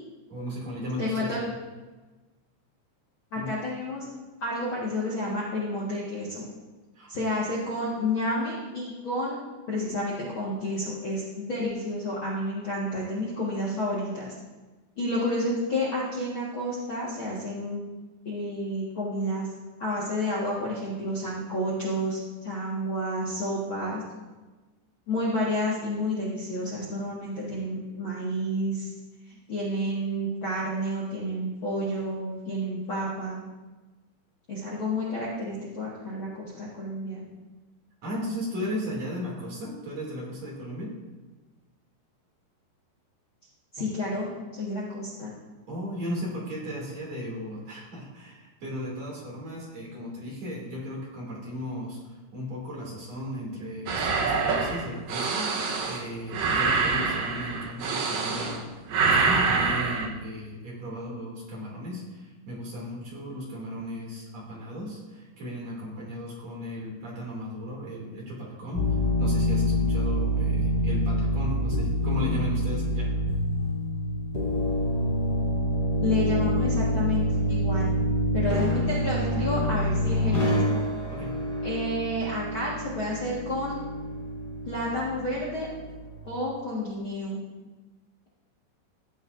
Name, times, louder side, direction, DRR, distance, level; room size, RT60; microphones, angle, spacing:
voice 1, 0.3-1.3 3.3-3.5 6.9-7.1 38.0-40.9 45.7-68.9 69.2-73.1 81.1-81.4, equal, 40° right, -4 dB, 3.4 m, -36 dB
voice 2, 1.0-1.4 3.3-4.1 4.4-6.5 7.1-9.4 9.7-14.3 15.0-17.8 18.2-19.5 19.8-24.0 25.1-28.9 29.2-33.4 34.5-37.2 43.7-45.3 76.0-78.0 78.3-80.8 81.6-83.7 84.6-85.7 86.2-87.4, left 1 dB, 80° left, -7 dB, 1.1 m, -30 dB
sound 1, 53.9-58.6 58.9-60.1, right 4 dB, 75° right, 2.1 m, -26 dB
sound 2, 68.7-86.1, equal, 15° left, 1.7 m, -27 dB
16.5 x 9.8 x 2.6 m, 1.2 s
omnidirectional pair, 5.3 m